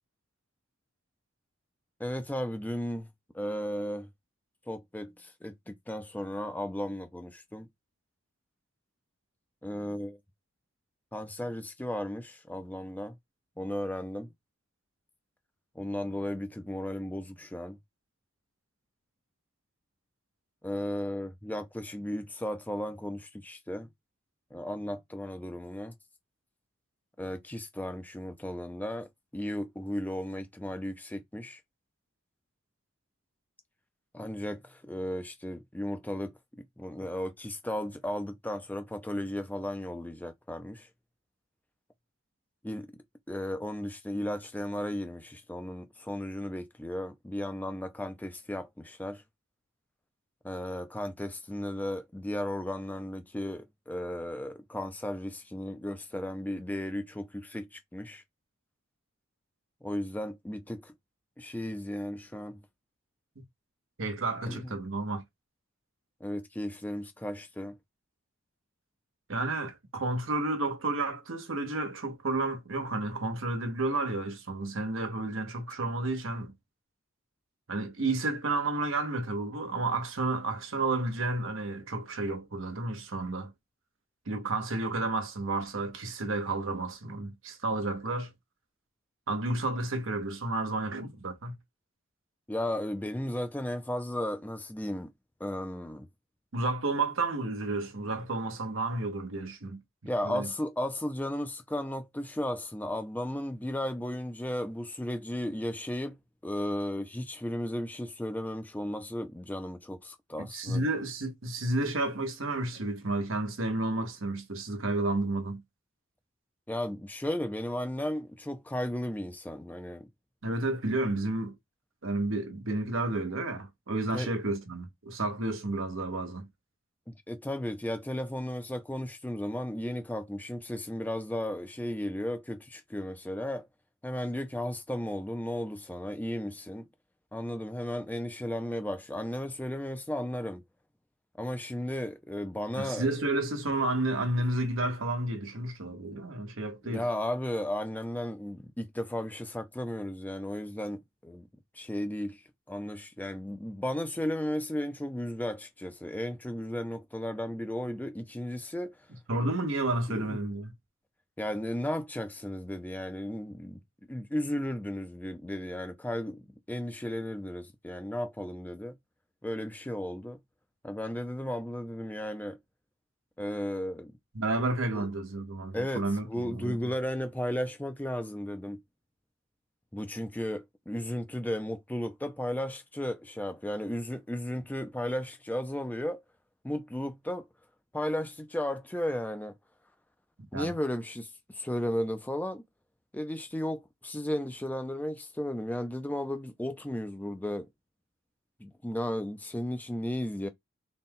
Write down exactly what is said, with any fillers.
Evet abi dün eee, sohbet ettikten sonra ablamla konuştum. Eee, Kanser riski varmış ablamda. Onu öğrendim. Ondan dolayı bir tık moralim bozuk şu an. Eee, yaklaşık bir üç saat falan konuştuk işte. Eee, anlattı bana durumunu. Eee, kist varmış yumurtalığında. İyi huylu olma ihtimali yüksekmiş. Ancak e, işte yumurtalık o kisti al- aldıktan sonra patolojiye falan yollayacaklarmış. İl, e, onun dışında ilaçla M R'a girmiş işte onun sonucunu bekliyor. Bir yandan da kan testi yapmışlar. E, kan testinde de diğer organlarındaki e, kanser riskini gösteren bir değeri çok yüksek çıkmış. O yüzden bir tık şeyiz yani şu an. Keyifli kaçık tabii normal. Evet, keyiflerimiz kaçtı. Yani kontrolü doktor yaptığı sürece çok problem yok. Hani kontrol edebiliyorlar ya işte sonunda. Senin de yapabileceğin çok bir şey olmadığı için hani iyi hissetmen anlamına gelmiyor tabii bu. Ama aksiyon, aksiyon alabileceğin hani çok bir şey yok burada değil mi iş sonunda? Gidip kanseri yok edemezsin varsa kisti de kaldıramazsın onu. Kisti alacaklar. Yani duygusal destek verebilirsin. Onu her zaman yapıyorsun zaten. Ya e, benim zaten en fazla nasıl diyeyim ım, Uzakta olmaktan mı üzülüyorsun? Uzakta olmasan daha mı iyi olur diye düşünüyorum. ya Hani asıl asıl canımı sıkan nokta şu aslında ablamın bir ay boyunca bu süreci yaşayıp e, hiçbirimize bir şey söylememiş olması canımı çok sıktı sizi aslında. de, si- sizi de şey yapmak istememiştir büyük ihtimalle. Kendisi de emin olmak istemiştir sizi kaygılandırmadan. Ya şöyle benim annem çok kaygılı bir insan hani Evet evet biliyorum bizim yani be- benimkiler de öyle ya. O yüzden şey te, yapıyorsun hani. Saklıyorsun biraz daha bazen. e, tabii ya telefonda mesela konuştuğum zaman yeni kalkmışım sesim biraz daha şey geliyor kötü çıkıyor mesela. Hemen diyor ki hasta mı oldun, ne oldu sana, iyi misin? Anladım, hemen endişelenmeye başlıyor. Anneme söylememesini anlarım. Ama şimdi e, Ya bana size söylese sonra anne annenize gider falan diye düşünmüş de olabilir. Ya. Yani şey yap ya değil. abi annemden ilk defa bir şey saklamıyoruz yani o yüzden e, şey değil anlaş yani bana söylememesi beni çok üzdü açıkçası. En çok üzen noktalardan biri oydu. İkincisi Sordun mu niye bana söylemedin diye. yani ne yapacaksınız dedi yani üzülürdünüz dedi yani kaygı endişelenirdiniz yani ne yapalım dedi. Böyle bir şey oldu. Ha, ben de dedim abla dedim yani e, Beraber bu kaygılanacağız o zaman. Bir problem evet yok bu yani. duyguları hani paylaşmak lazım dedim. Bu çünkü üzüntü de mutluluk da paylaştıkça şey yapıyor. Yani üzü- üzüntü paylaştıkça azalıyor. Mutluluk da paylaştıkça artıyor yani. Niye Yani böyle bir şey s- söylemedin falan. Dedi işte yok sizi endişelendirmek istemedim. Yani dedim abla biz ot muyuz burada? Na, senin için neyiz ya?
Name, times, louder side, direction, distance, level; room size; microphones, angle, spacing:
voice 1, 2.0-3.1 3.3-4.1 4.7-7.7 9.6-10.2 11.1-13.2 13.6-14.3 15.8-17.8 20.6-23.9 24.5-25.9 27.2-31.6 34.1-36.3 36.8-40.9 42.6-42.9 43.3-49.2 50.4-58.2 59.8-60.9 61.4-62.6 64.5-64.7 66.2-67.8 92.5-95.1 95.4-96.1 100.1-110.9 116.7-120.1 124.1-124.3 127.1-133.7 134.0-136.9 137.3-140.6 141.4-143.2 144.4-144.5 146.8-151.5 151.7-159.0 160.1-160.4 161.4-163.8 164.1-169.0 169.4-170.4 170.8-172.6 173.4-174.1 174.9-175.1 175.7-178.8 179.9-186.2 186.6-187.4 187.9-189.5 190.5-192.6 193.1-197.7 198.6-200.5, left 1 dB, 10° left, 0.4 m, -35 dB
voice 2, 64.0-65.2 69.3-76.5 77.7-83.5 84.3-88.3 89.3-91.6 96.5-99.8 100.2-100.5 110.4-115.6 120.4-121.5 122.0-126.5 142.8-147.0 159.3-160.7 174.3-176.8 190.5-190.7, right 2 dB, 80° right, 1.0 m, -31 dB
4.1 x 2.3 x 3.6 m
head